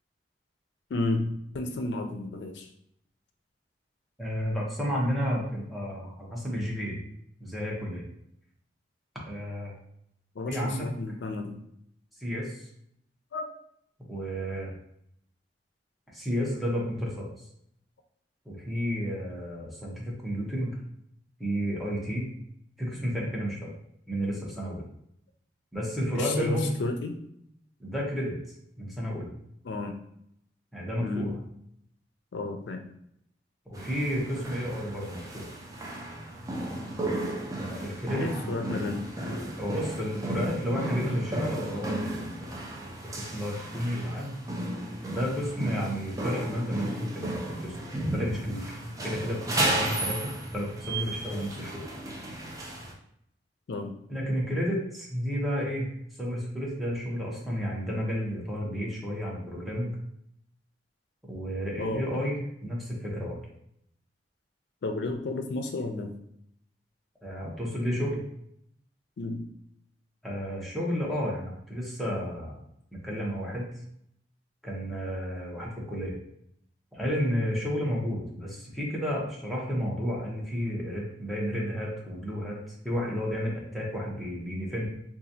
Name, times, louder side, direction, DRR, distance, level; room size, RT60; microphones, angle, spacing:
voice 1, 0.9-2.7 10.4-11.6 13.3-13.5 26.1-27.2 29.6-30.0 31.0-31.4 32.3-32.8 38.2-39.1 53.7-53.9 61.8-62.2 64.8-66.1 69.2-69.4, left 2 dB, 80° left, 5 dB, 0.4 m, -32 dB
voice 2, 4.2-7.0 7.4-8.0 9.3-9.7 10.5-10.9 12.2-12.7 14.1-14.7 16.1-17.3 18.4-20.8 21.4-22.3 22.8-23.7 24.1-24.8 25.7-26.8 27.8-28.3 28.8-29.3 30.7-31.3 33.7-35.5 37.6-38.5 39.6-42.6 43.1-44.4 45.1-47.7 48.1-48.8 49.0-51.8 54.1-55.9 56.2-59.9 61.3-63.4 67.2-68.2 70.2-72.6 73.0-73.7 74.6-76.1 76.9-82.6 82.8-84.9, equal, ahead, -5 dB, 0.9 m, -31 dB
sound 1, 33.7-52.9, right 1 dB, 20° right, 0.5 m, -34 dB
4.0 x 2.4 x 2.7 m, 0.72 s
head